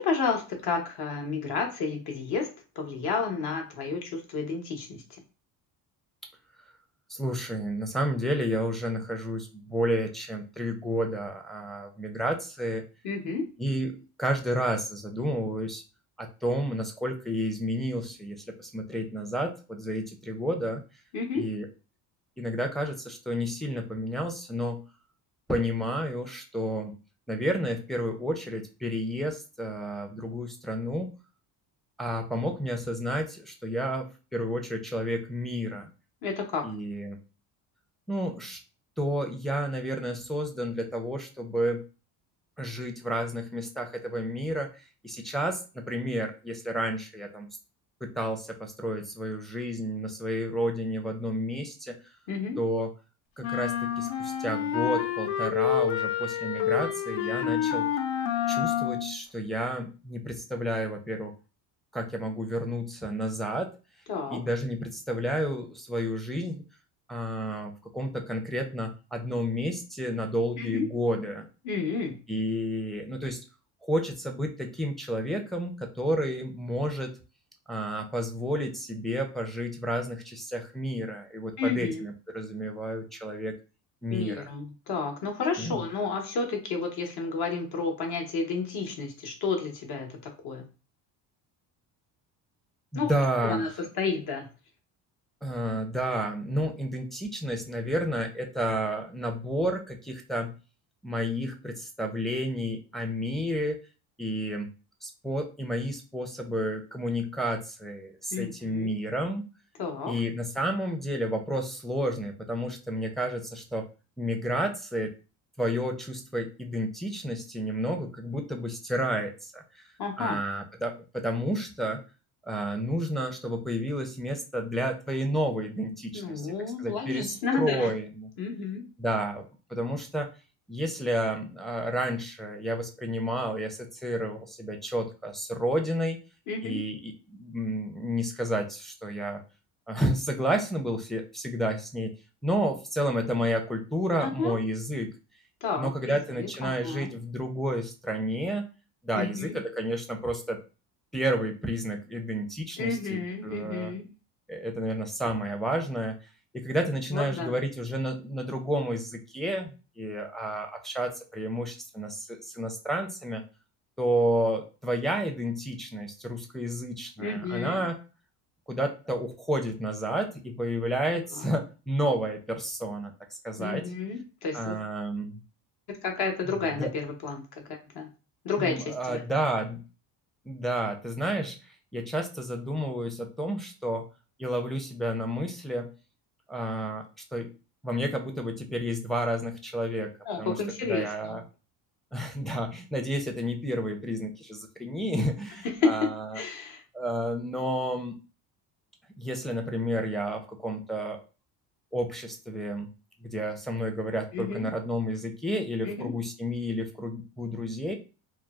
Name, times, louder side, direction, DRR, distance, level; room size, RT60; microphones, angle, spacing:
voice 1, 0.0-2.5 2.8-5.2 13.0-13.5 21.1-21.4 36.2-36.6 52.3-52.6 64.1-64.4 70.6-70.9 71.6-72.2 81.6-82.0 84.1-90.6 92.9-93.1 93.4-94.5 108.3-109.0 109.8-110.2 120.0-120.4 126.1-127.9 128.4-128.9 136.5-136.8 144.2-144.6 145.6-147.2 149.1-149.6 152.8-154.1 157.1-157.5 167.2-167.8 171.1-171.5 173.6-174.8 175.9-178.1 178.4-179.2 190.3-191.4 195.6-196.1 196.3-196.8 204.3-204.7 205.8-206.1, left 4 dB, 55° left, 3 dB, 0.9 m, -31 dB
voice 2, 7.1-12.8 13.6-15.8 16.2-20.8 21.3-21.7 22.4-24.8 25.5-27.0 27.3-31.1 32.0-35.9 36.6-37.2 38.1-38.6 39.0-41.8 42.6-44.7 45.0-47.5 48.0-52.0 52.6-52.9 53.4-57.9 58.5-61.3 61.9-63.7 64.3-66.6 67.1-71.5 72.3-73.4 73.8-77.1 77.7-83.5 84.0-84.5 85.6-85.8 92.9-93.7 95.4-100.5 101.0-103.8 104.2-104.7 105.0-109.4 110.1-113.9 114.2-115.1 115.6-119.8 120.2-122.0 122.5-126.2 126.8-128.3 129.0-130.3 130.7-136.2 136.6-139.4 139.9-142.1 142.4-145.1 145.8-148.6 149.0-150.6 151.1-153.9 154.5-156.2 156.5-163.4 164.0-168.0 168.7-173.1 173.4-173.8 174.5-175.4 176.8-176.9 178.6-179.8 180.5-184.1 184.4-185.9 186.5-187.0 187.3-187.5 187.8-190.1 190.4-190.5 190.8-191.4 192.1-196.4 196.9-198.2 199.2-201.2 201.9-202.9 203.2-207.9, equal, ahead, 2 dB, 0.5 m, -31 dB
sound 1, 53.4-59.2, left 10 dB, 75° left, 0.5 m, -28 dB
3.0 x 2.0 x 2.3 m, 0.33 s
supercardioid pair, 85°, 47 cm